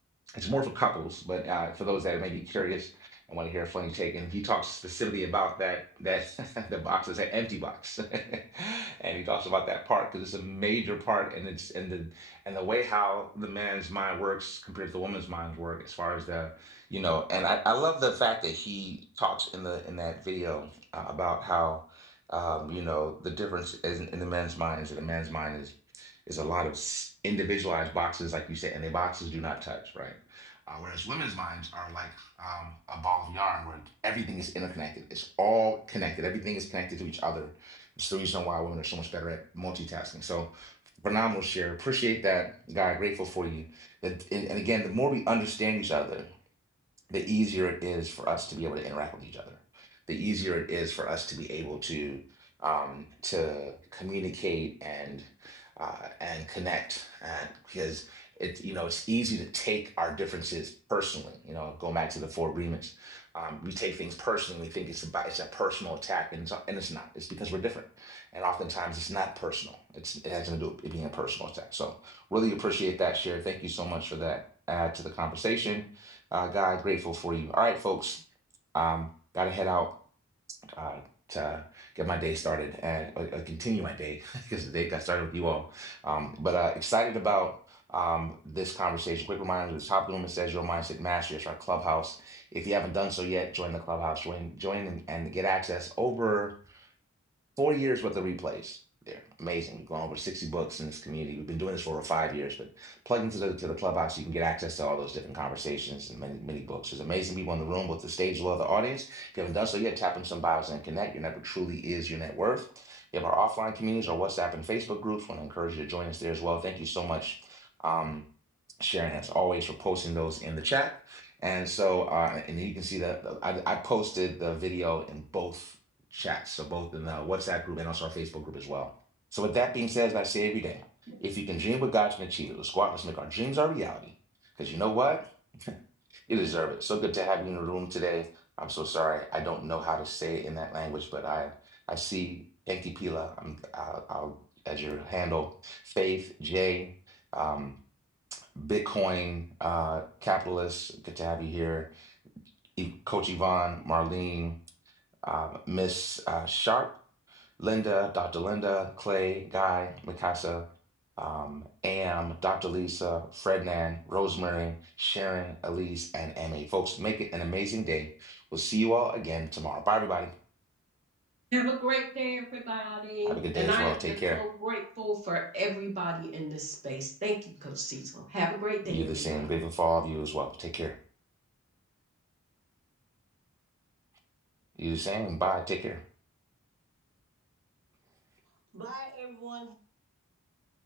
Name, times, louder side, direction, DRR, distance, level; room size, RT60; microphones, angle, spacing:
voice 1, 0.3-40.7 41.0-46.3 47.1-78.2 78.7-79.1 79.3-79.9 80.8-81.0 81.3-96.9 97.6-98.8 99.1-118.2 118.8-125.8 126.1-128.9 129.3-130.8 131.2-134.1 134.6-135.3 135.6-135.8 136.3-138.3 138.6-141.5 141.9-142.4 142.7-144.3 144.7-147.7 148.3-152.1 152.8-154.5 155.2-156.9 157.3-160.6 161.2-170.3 173.3-174.4 178.9-181.0 184.8-186.0, right 2 dB, 15° right, 5 dB, 0.3 m, -32 dB
voice 2, 171.5-179.5, right 2 dB, 35° right, 0 dB, 0.7 m, -33 dB
voice 3, 188.7-189.7, right 3 dB, 65° right, 3 dB, 0.5 m, -41 dB
4.0 x 2.1 x 2.5 m, 0.43 s
head